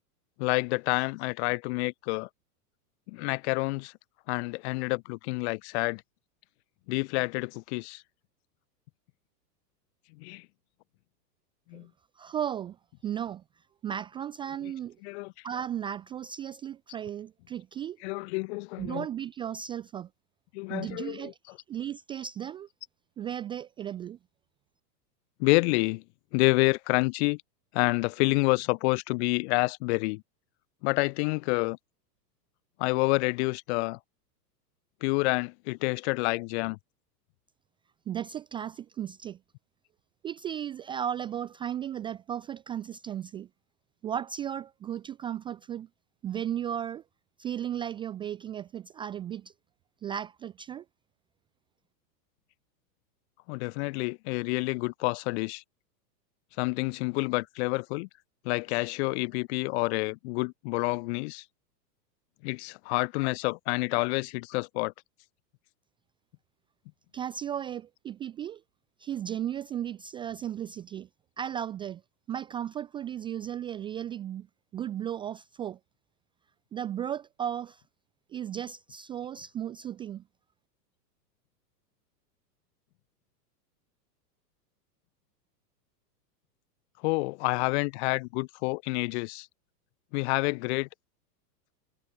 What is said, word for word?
Like the time I tried to make uh, macarons and ended up looking like sad, deflated cookies. Oh no, macarons and are notoriously tri- tricky. Don't beat yourself up. Did you at least taste them? Were they edible? Barely, they were crunchy and the filling was supposed to be raspberry. But I think uh, I over reduced the pure and it tasted like jam. That's a classic mistake. It is all about finding that perfect consistency. What's your go to comfort food when you're feeling like your baking efforts are a bit lackluster? Oh, definitely a really good pasta dish. Something simple but flavorful like cashew E P P or a good bolognese. It's hard to mess up and it always hits the spot. Casio E P P is genius in its uh, simplicity. I love that. My comfort food is usually a really good blow of pho. The broth of is just so smooth, soothing. Oh, I haven't had good pho in ages. We have a great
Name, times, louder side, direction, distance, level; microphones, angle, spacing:
voice 1, 0.4-2.3 3.1-3.9 4.3-6.0 6.9-8.0 10.2-10.4 11.7-11.9 15.0-15.3 18.0-19.1 20.5-21.3 25.4-26.0 26.3-27.4 27.7-30.2 30.8-31.8 32.8-34.0 35.0-36.8 53.5-55.6 56.6-58.1 58.4-61.4 62.4-64.9 87.0-89.5 90.1-90.9, left 27 dB, 40° left, 1.2 m, -28 dB
voice 2, 12.2-12.8 13.0-13.4 13.8-15.0 15.4-18.0 18.8-20.1 20.7-21.4 21.7-22.7 23.2-24.2 38.1-39.4 40.2-43.5 44.0-45.9 46.2-47.0 47.4-49.5 50.0-50.8 67.1-68.6 69.0-71.1 71.4-72.0 72.3-74.5 74.7-75.8 76.7-77.8 78.3-80.2, right 10 dB, 10° right, 0.5 m, -35 dB
hypercardioid pair, 140°, 49 cm